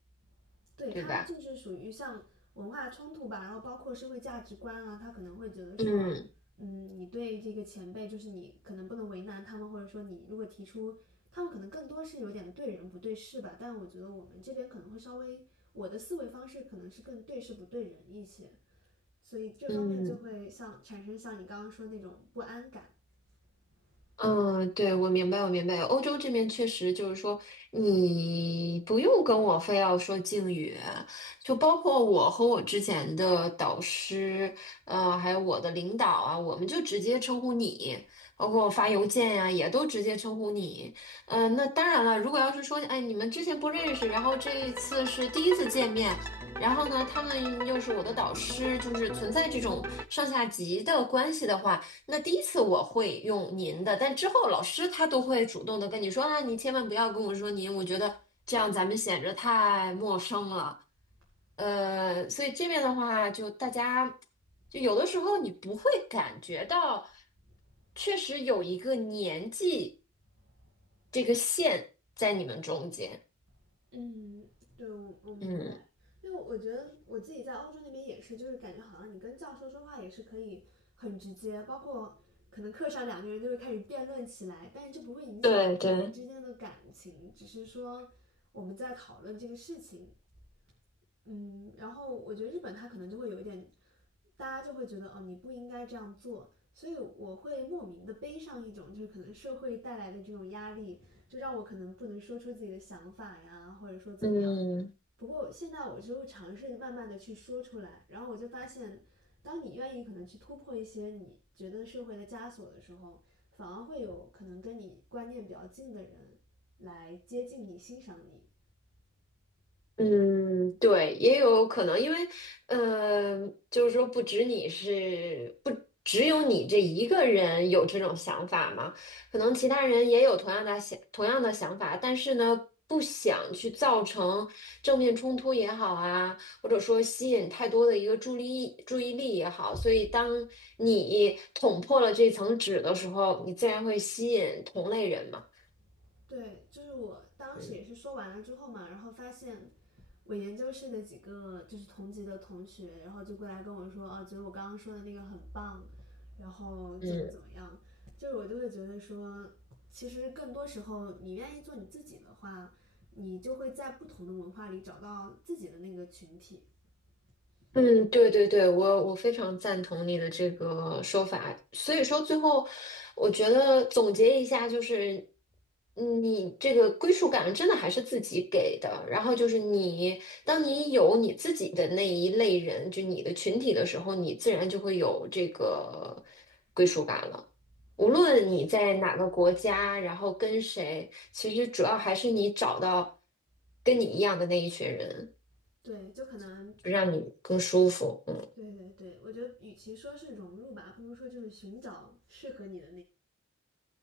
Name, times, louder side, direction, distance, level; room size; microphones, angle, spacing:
voice 1, 0.8-6.1 6.6-18.9 19.2-22.9 73.9-74.5 74.8-88.3 88.5-90.1 91.2-94.0 94.4-96.5 96.7-104.5 105.2-116.4 116.8-118.4 146.3-159.5 159.9-166.6 188.0-188.8 195.8-196.8 198.5-203.0, left 2 dB, 80° right, 2.1 m, -43 dB
voice 2, 5.8-6.2 19.7-20.2 24.2-46.3 46.6-58.1 58.5-60.8 61.6-64.1 64.7-67.1 68.0-69.9 71.1-71.8 72.2-73.2 75.4-75.8 85.4-86.1 104.2-104.9 120.0-125.8 126.1-132.6 132.9-145.4 147.6-147.7 157.0-157.3 167.7-175.2 176.0-186.3 186.8-187.4 188.0-193.1 193.9-195.3 196.8-198.4, left 1 dB, 15° left, 0.9 m, -28 dB
sound 1, 43.8-50.1, right 1 dB, 10° right, 0.6 m, -39 dB
Bass drum, 139.7-141.2, equal, 25° right, 1.7 m, -43 dB
16.0 x 6.0 x 3.3 m
head